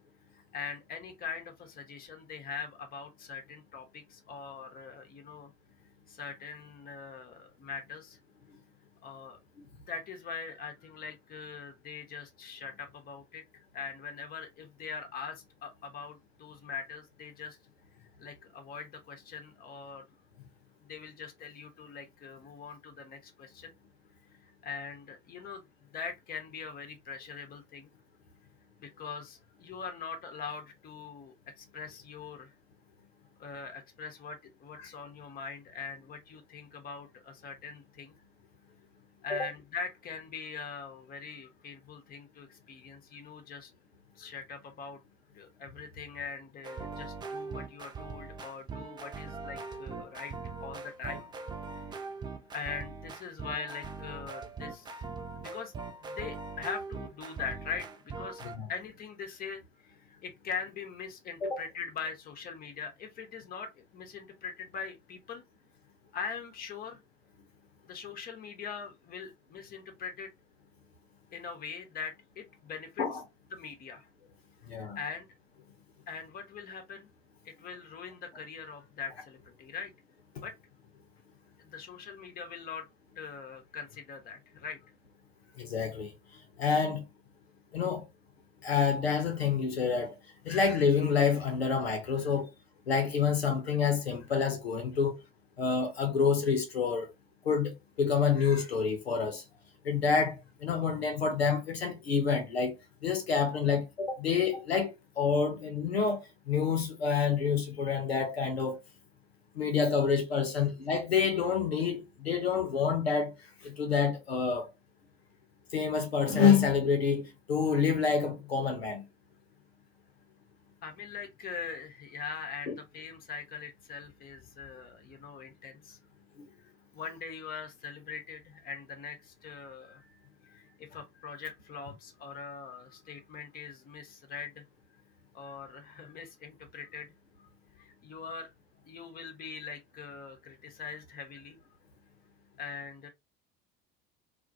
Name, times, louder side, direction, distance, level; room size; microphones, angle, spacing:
voice 1, 0.5-5.5 6.1-8.2 9.0-9.4 9.9-13.4 13.7-17.6 18.2-20.0 20.8-23.7 24.4-25.6 25.9-27.9 28.8-32.5 33.4-38.2 39.2-43.7 44.2-45.0 45.3-50.3 50.6-51.3 51.7-52.0 52.5-54.9 55.4-55.7 56.0-58.4 58.7-65.4 66.1-67.0 67.9-70.3 71.3-73.1 73.5-74.1 74.8-75.3 76.1-77.1 77.4-79.9 80.4-80.5 81.6-82.9 83.2-84.8 120.8-126.0 126.6-134.6 135.3-137.1 137.4-137.5 137.8-138.5 138.9-141.6 142.6-143.1, left 6 dB, 30° left, 0.7 m, -42 dB
sound 1, 46.6-58.6, right 4 dB, 15° right, 0.3 m, -41 dB
voice 2, 74.7-75.0 85.6-86.1 86.6-87.0 87.7-88.0 88.6-90.2 90.4-92.5 92.9-95.2 95.6-97.1 97.4-99.4 99.8-102.7 103.0-108.8 109.5-113.3 113.6-114.7 115.7-119.0 122.7-122.8, left 6 dB, 85° left, 0.6 m, -28 dB
2.3 x 2.1 x 2.6 m
figure-of-eight pair, 65°, 30 cm